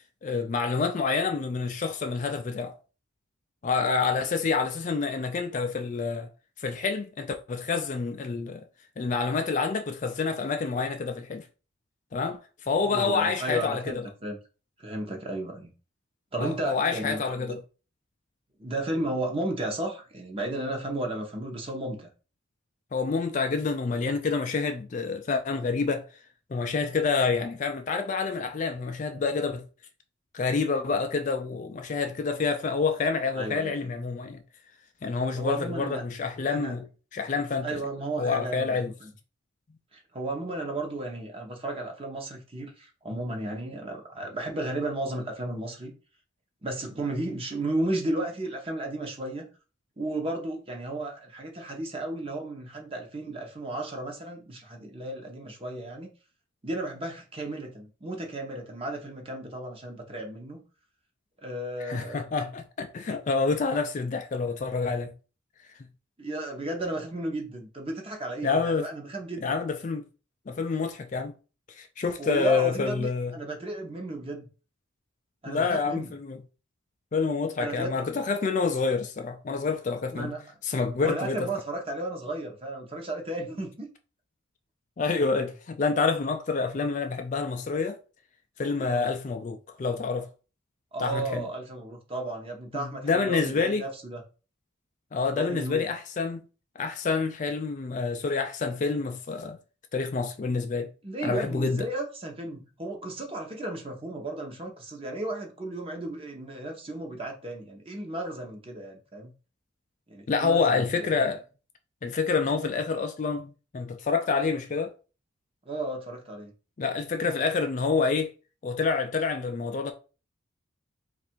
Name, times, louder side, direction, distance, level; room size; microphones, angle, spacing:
voice 1, 0.2-2.8 3.6-6.3 6.6-8.6 9.0-11.5 12.1-12.4 12.7-14.0 16.4-17.6 22.9-26.1 26.5-29.7 30.3-34.4 35.0-36.8 37.1-37.7 38.2-38.9 61.8-65.1 68.4-68.8 69.4-70.1 70.5-71.3 71.7-73.3 75.5-76.4 77.1-80.3 80.6-81.5 85.0-88.0 88.6-90.3 91.0-91.4 92.7-93.8 95.1-96.4 96.8-99.6 99.9-100.9 101.2-101.9 110.3-111.4 112.0-114.9 116.8-118.3 118.6-119.9, left 4 dB, 35° left, 0.3 m, -28 dB
voice 2, 12.8-14.4 14.8-15.7 16.3-17.6 18.6-22.1 33.4-33.7 35.4-36.0 36.5-36.7 37.6-39.1 39.9-45.9 46.6-49.5 50.0-56.1 56.6-60.6 61.4-62.2 66.2-69.5 72.2-74.5 75.4-76.1 77.6-77.9 80.1-80.4 81.0-83.9 88.8-89.0 90.9-94.2 95.3-95.9 101.0-109.3 110.1-111.1 115.7-116.5, right 1 dB, 25° right, 0.8 m, -34 dB
3.2 x 2.5 x 4.4 m
head